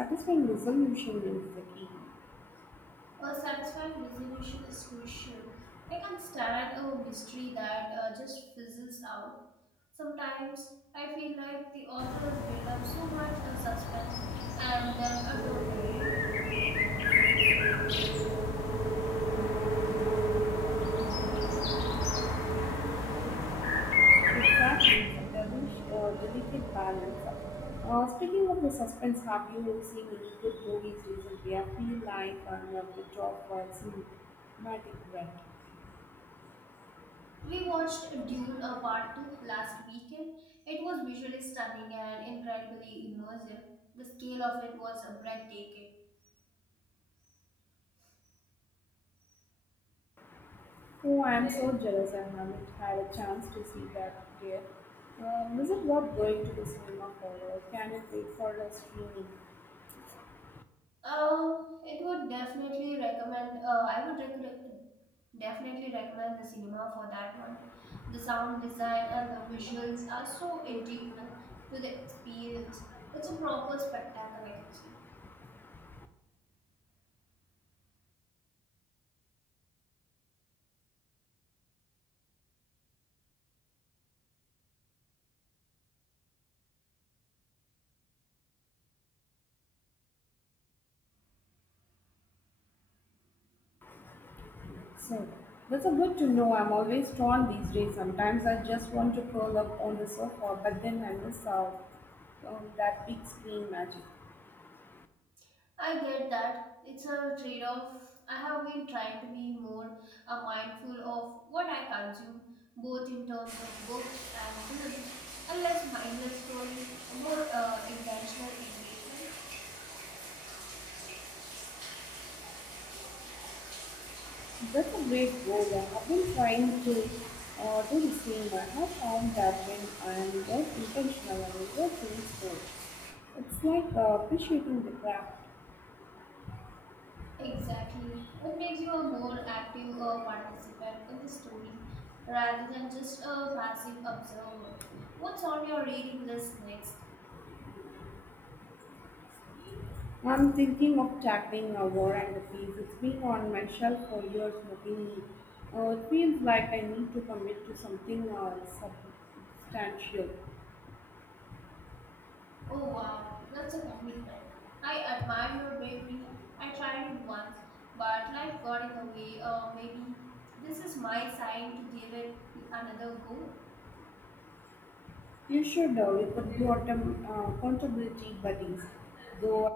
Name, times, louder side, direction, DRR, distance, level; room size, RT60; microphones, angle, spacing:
voice 1, 0.0-3.2 4.3-5.9 23.7-37.6 38.3-38.5 50.2-60.6 67.7-68.2 70.7-71.7 72.4-73.1 74.5-76.1 93.8-105.1 124.3-138.4 139.5-139.6 140.8-142.3 144.6-145.2 146.7-162.7 164.3-164.8 166.2-166.6 167.9-168.0 169.3-169.4 170.1-171.0 172.1-172.7 173.2-179.7, left 3 dB, 20° left, 9 dB, 0.4 m, -35 dB
voice 2, 3.2-5.5 5.9-9.3 10.0-16.2 37.4-43.6 43.9-45.9 61.0-64.8 65.3-71.3 71.7-72.8 73.1-74.9 105.8-112.4 112.8-115.1 115.5-119.3 123.0-123.1 137.4-142.0 142.3-146.9 162.6-164.4 164.8-166.3 166.6-167.5 167.9-170.1 170.5-172.3 172.5-173.5, right 1 dB, 60° right, -4 dB, 0.9 m, -38 dB
sound 1, 12.0-25.0, left 6 dB, 85° left, 0.4 m, -30 dB
sound 2, 15.3-27.9, right 4 dB, 30° right, 0.5 m, -35 dB
sound 3, 113.5-133.1, right 1 dB, 80° right, 1.4 m, -45 dB
3.3 x 2.5 x 4.5 m, 0.85 s
hypercardioid pair, 50°, 11 cm